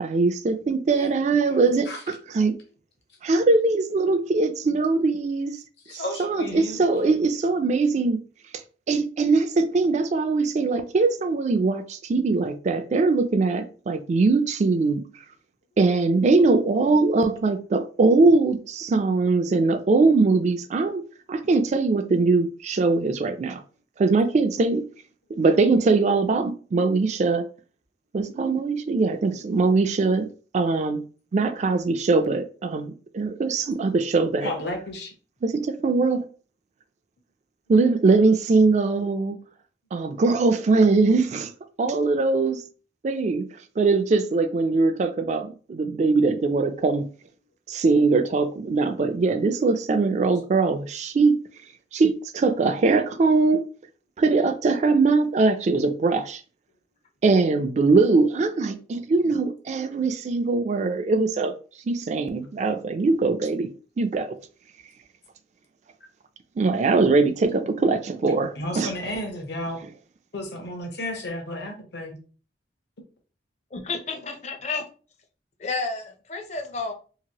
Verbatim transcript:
I used to think that I wasn't like, how do these little kids know these songs? It's so it, it's so amazing. And and that's the thing. That's why I always say, like, kids don't really watch T V like that. They're looking at like YouTube, and they know all of like the old songs and the old movies. I'm I can't tell you what the new show is right now because my kids they, but they can tell you all about Moesha. What's it called, Moesha? Yeah, I think it's Moesha. Um, not Cosby Show, but um, it was some other show that. Oh, Blackish. Was it Different World? Liv- Living Single, um, Girlfriends, all of those things. But it was just like when you were talking about the baby that didn't want to come sing or talk now. But yeah, this little seven-year-old girl, she she took a hair comb, put it up to her mouth. Oh, actually, it was a brush. And blew. I'm like, and you know every single word. It was so, she sang. I was like, you go, baby. You go. I'm like, I was ready to take up a collection for her. I was going to ask if y'all put something on the Cash App or Apple Pay. Yeah, Princess going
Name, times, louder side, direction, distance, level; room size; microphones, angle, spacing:
voice 1, 0.0-2.6 3.2-5.6 6.2-8.2 8.9-15.0 15.8-21.0 21.3-23.6 24.0-24.9 25.3-27.5 28.1-30.3 30.5-31.0 31.3-34.5 35.4-36.3 37.7-39.4 39.9-41.5 41.8-42.6 43.0-43.5 43.8-47.1 47.7-51.4 51.9-53.6 54.2-56.4 57.2-61.5 61.9-63.7 64.0-64.4 66.6-68.9, right 3 dB, 40° right, 0.3 m, -21 dB
voice 2, 5.9-6.8 34.4-35.1 68.2-69.8 70.3-72.2, left 1 dB, 65° left, 0.8 m, -33 dB
voice 3, 73.7-74.9 75.6-76.9, left 3 dB, 40° left, 0.5 m, -31 dB
2.9 x 2.5 x 2.8 m
head